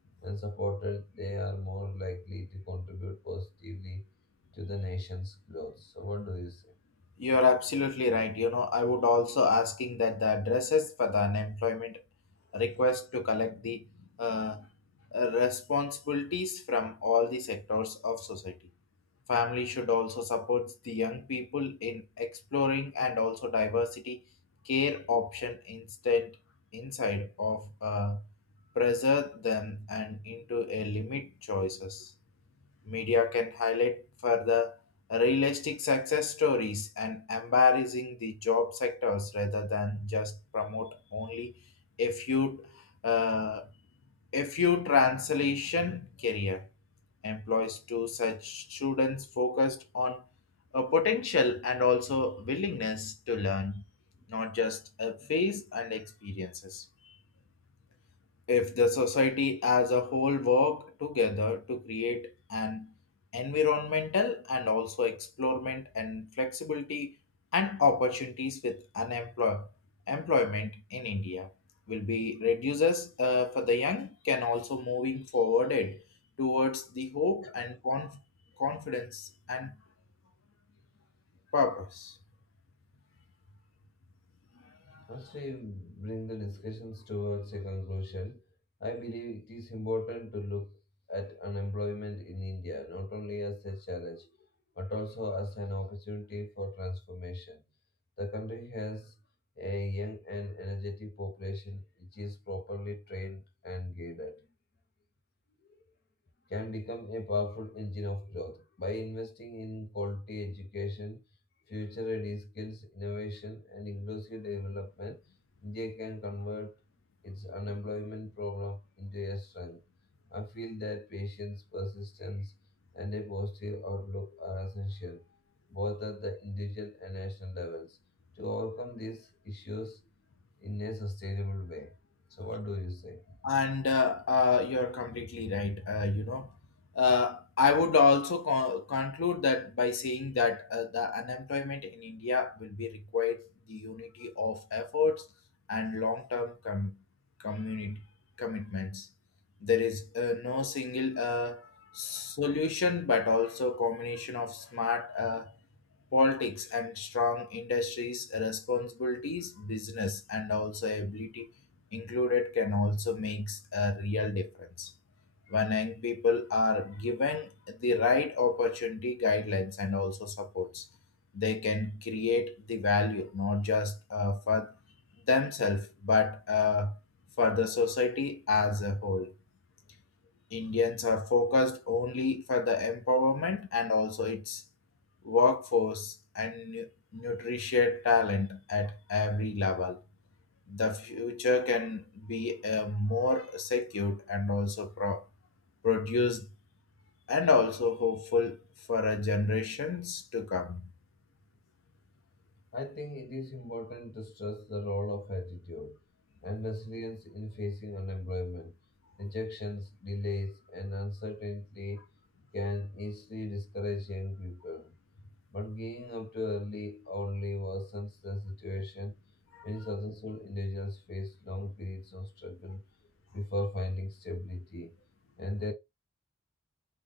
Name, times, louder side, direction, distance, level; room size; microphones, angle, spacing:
voice 1, 0.2-4.0 4.5-6.7 85.1-88.4 88.8-90.7 91.1-94.3 94.8-97.6 98.2-99.1 99.6-104.5 105.7-105.8 106.5-111.2 111.7-115.2 115.6-116.7 117.2-119.8 120.3-122.5 122.9-125.2 125.7-128.0 128.4-130.0 130.6-132.0 132.4-133.4 152.0-152.2 202.7-206.0 206.4-208.7 209.2-212.0 212.5-214.9 215.5-219.2 219.6-222.8 223.3-224.9 225.4-225.7, left 2 dB, 50° left, 0.7 m, -37 dB
voice 2, 7.2-12.0 12.5-13.8 14.2-14.7 15.1-18.5 19.3-24.2 24.7-26.3 26.7-28.2 28.8-32.1 32.9-34.8 35.1-41.5 42.0-43.7 44.3-46.7 47.2-50.2 50.7-53.8 54.3-56.8 58.5-62.9 63.3-67.1 67.5-69.6 70.1-71.5 71.9-76.0 76.4-78.2 78.6-79.7 81.5-82.1 84.9-85.0 133.4-136.5 136.9-145.3 145.7-146.9 147.4-148.0 148.4-149.1 149.6-155.5 156.1-161.4 161.9-164.9 165.5-170.9 171.3-174.7 175.3-176.9 177.4-179.3 180.5-184.6 185.2-190.0 190.7-195.2 195.8-196.5 197.3-198.6 198.9-200.8 219.5-219.7, left 4 dB, 90° left, 0.5 m, -29 dB
3.7 x 2.2 x 3.4 m
head